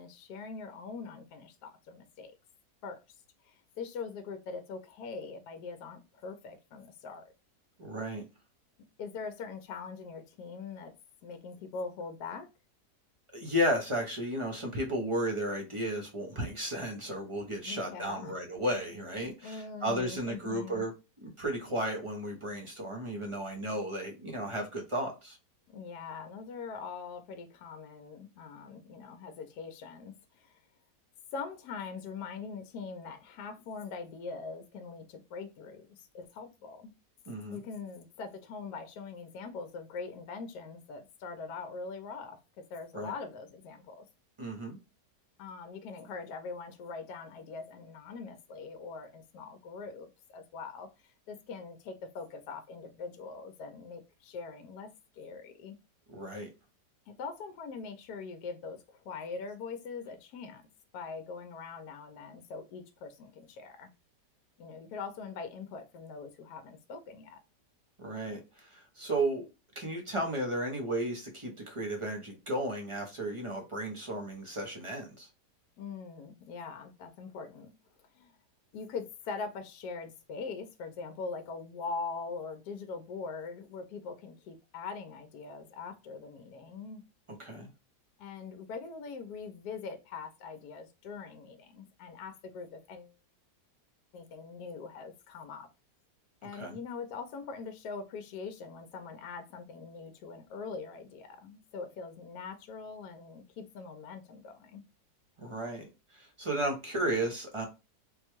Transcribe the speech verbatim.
is sharing your own unfinished thoughts or mistakes first. This shows the group that it's okay if ideas aren't perfect from the start. Right. Is there a certain challenge in your team that's making people hold back? Yes, actually, you know, some people worry their ideas won't make sense or will get shut down Okay. right away, right? Others in the group Mm-hmm. are pretty quiet when we brainstorm, even though I know they, you know, have good thoughts. Yeah, those are all pretty common, um, you know, hesitations. Sometimes reminding the team that half-formed ideas can lead to breakthroughs is helpful. You hmm can set the tone by showing examples of great inventions that started out really rough, because there's a Right. lot of those examples. hmm Um, you can encourage everyone to write down ideas anonymously or in small groups as well. This can take the focus off individuals and make sharing less scary. Right. It's also important to make sure you give those quieter voices a chance by going around now and then so each person can share. You know, you could also invite input from those who haven't spoken yet. Right. So, can you tell me, are there any ways to keep the creative energy going after, you know, a brainstorming session ends? Mm, yeah, that's important. You could set up a shared space, for example, like a wall or digital board where people can keep adding ideas after the meeting, Okay. and regularly revisit past ideas during meetings and ask the group if anything new has come up. And, Okay. you know, it's also important to show appreciation when someone adds something new to an earlier idea so it feels natural and keeps the momentum going. Right. So now I'm curious. Uh,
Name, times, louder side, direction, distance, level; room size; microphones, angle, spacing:
voice 1, 0.0-2.3 2.8-3.0 3.4-7.3 9.0-10.9 11.2-12.5 17.6-18.3 19.4-20.8 25.7-30.6 31.3-36.9 37.5-44.0 45.4-55.8 57.1-60.7 60.9-63.9 64.6-67.4 75.8-77.7 78.1-78.3 78.7-87.0 88.2-93.1 94.1-95.7 96.4-104.8, left 4 dB, 75° left, 1.1 m, -42 dB
voice 2, 7.8-8.2 13.3-20.9 21.2-25.4 37.3-37.6 42.9-43.1 44.4-44.8 56.1-56.5 68.0-69.5 69.8-75.3 87.4-87.7 96.5-96.8 105.4-107.6, right 1 dB, 40° right, 0.4 m, -34 dB
3.9 x 2.2 x 3.0 m
omnidirectional pair, 1.8 m